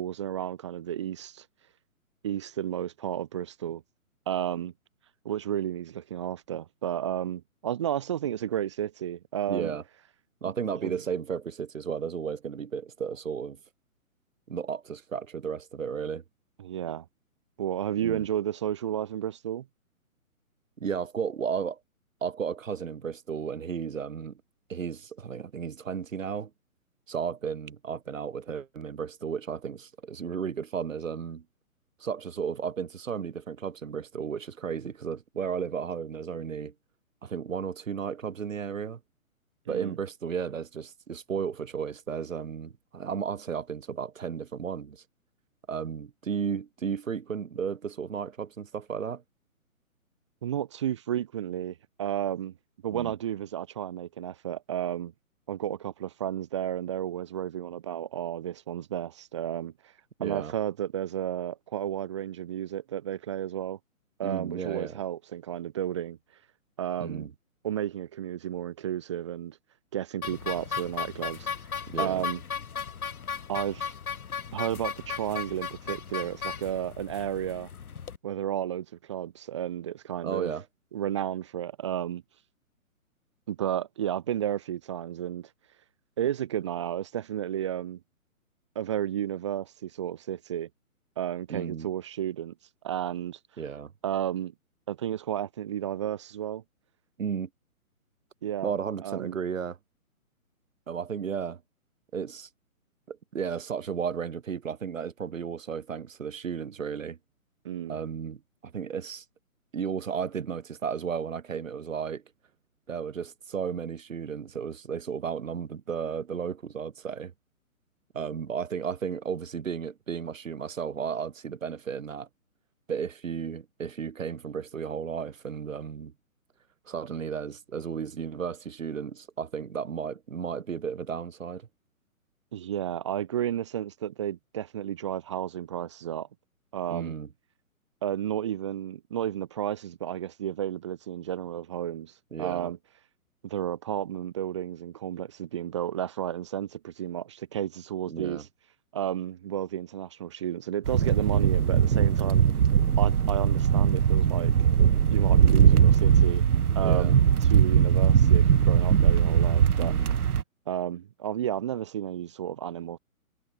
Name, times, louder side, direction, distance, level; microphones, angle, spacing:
voice 1, 0.0-1.4 2.2-3.8 4.3-4.7 5.2-9.7 10.4-10.5 10.8-10.9 16.6-17.0 17.6-19.7 39.7-40.0 50.4-52.5 52.8-55.1 55.5-59.7 60.2-63.8 64.2-66.2 66.8-67.3 67.6-69.6 69.9-71.5 72.0-72.4 73.5-73.9 74.5-77.7 78.2-80.5 80.9-82.2 83.5-85.5 86.2-88.0 88.7-90.7 91.2-92.5 92.8-93.4 94.0-94.5 94.9-96.6 98.4-98.7 99.0-99.4 107.6-108.0 132.5-136.3 136.7-137.1 138.0-142.1 142.4-142.8 143.4-148.5 148.9-152.4 153.0-154.5 155.1-156.4 156.7-159.9 160.7-163.0, right 10 dB, 20° right, 1.0 m, -32 dB
voice 2, 9.5-9.8 10.4-13.6 14.5-16.2 18.0-18.3 20.8-21.8 22.2-24.4 24.7-26.5 27.1-31.4 32.0-36.7 37.2-39.0 39.7-45.0 45.7-49.2 52.9-53.1 60.2-60.5 64.2-65.0 67.0-67.3 71.9-72.2 80.2-80.6 91.5-91.9 93.6-93.9 97.2-97.5 98.6-99.8 100.9-101.6 102.1-102.5 103.1-107.2 107.9-109.2 109.7-112.2 112.9-117.3 118.1-122.3 122.9-126.1 126.9-131.7 136.9-137.3 142.3-142.7 148.1-148.4 156.8-157.2 159.8-160.2, right 7 dB, 60° right, 5.3 m, -34 dB
sound 1, 70.2-78.2, left 7 dB, 85° left, 2.0 m, -36 dB
sound 2, 150.8-160.4, right 8 dB, 85° right, 1.1 m, -20 dB
hypercardioid pair, 170°, 43 cm